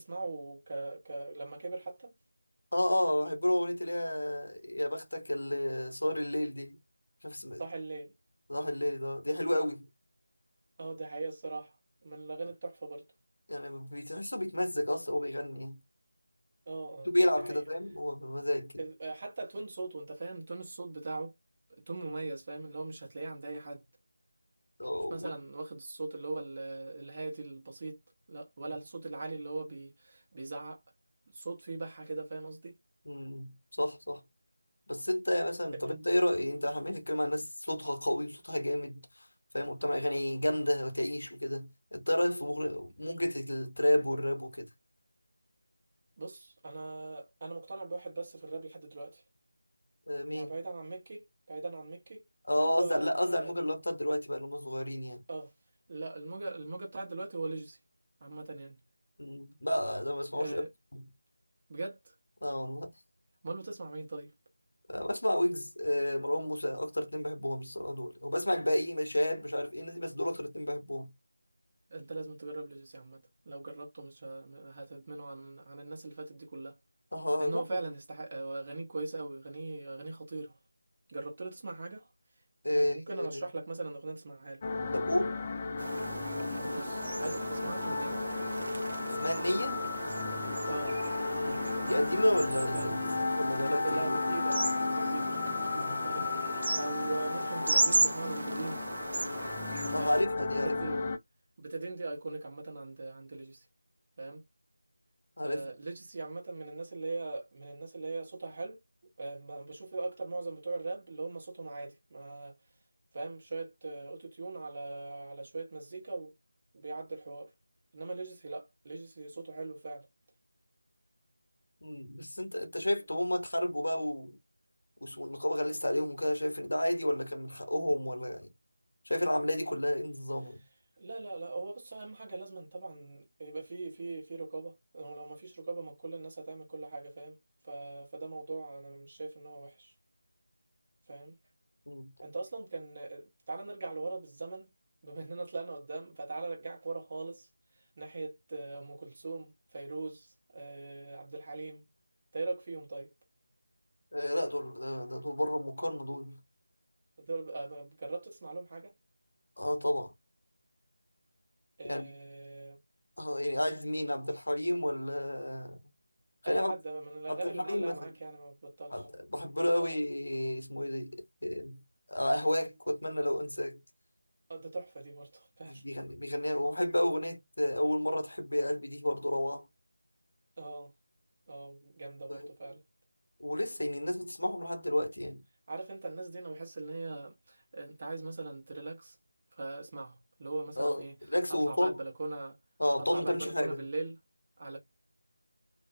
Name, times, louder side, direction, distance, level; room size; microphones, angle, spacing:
voice 1, 0.0-2.1 7.6-8.1 10.8-11.7 12.0-13.1 16.7-17.1 17.5-17.6 18.8-21.3 21.7-23.8 25.1-28.0 28.3-30.8 31.3-32.7 35.9-36.0 46.2-49.2 50.3-52.2 52.5-53.5 55.3-55.5 55.9-57.8 58.2-58.8 60.4-60.7 61.7-62.1 63.4-64.3 71.9-76.8 77.4-80.6 81.1-82.1 82.7-84.6 86.4-88.2 90.6-91.0 92.7-93.0 93.8-95.3 96.0-98.8 100.0-100.2 100.5-101.0 101.6-103.7 104.2-104.4 105.4-108.8 109.2-112.5 113.1-116.3 116.7-117.5 117.9-120.0 131.0-137.4 137.6-139.9 141.1-141.3 142.2-144.7 145.0-147.5 148.0-151.9 152.3-153.1 157.2-158.9 161.8-162.8 166.4-169.0 169.7-169.9 174.5-175.8 180.6-180.9 181.5-182.8 185.7-189.2 189.5-191.2 191.5-192.6 193.0-194.2 194.6-194.8, right 3 dB, 30° right, 1.1 m, -40 dB
voice 2, 2.7-6.8 7.2-7.6 8.5-9.9 13.5-15.8 17.0-18.8 24.8-25.3 33.0-34.2 34.9-39.3 39.5-44.7 50.1-50.5 52.5-55.2 59.2-60.6 60.9-61.1 62.4-62.9 64.9-71.1 77.1-77.8 82.6-83.5 84.9-85.3 89.2-89.8 91.3-93.1 93.4-94.2 95.7-96.0 99.9-100.8 105.4-105.7 121.8-124.4 125.0-128.5 129.1-130.6 141.9-142.1 154.1-156.4 159.6-160.1 161.8-162.1 163.2-165.8 166.4-166.7 167.3-168.1 168.9-171.8 172.1-173.8 175.7-179.7 182.3-182.5 183.4-185.4 190.8-192.0 192.8-193.8, left 1 dB, 65° left, 0.8 m, -31 dB
sound 1, 84.6-101.2, left 4 dB, 25° left, 0.3 m, -34 dB
sound 2, 85.8-100.2, right 2 dB, 50° right, 0.4 m, -35 dB
2.6 x 2.2 x 2.7 m
figure-of-eight pair, 165°, 0 cm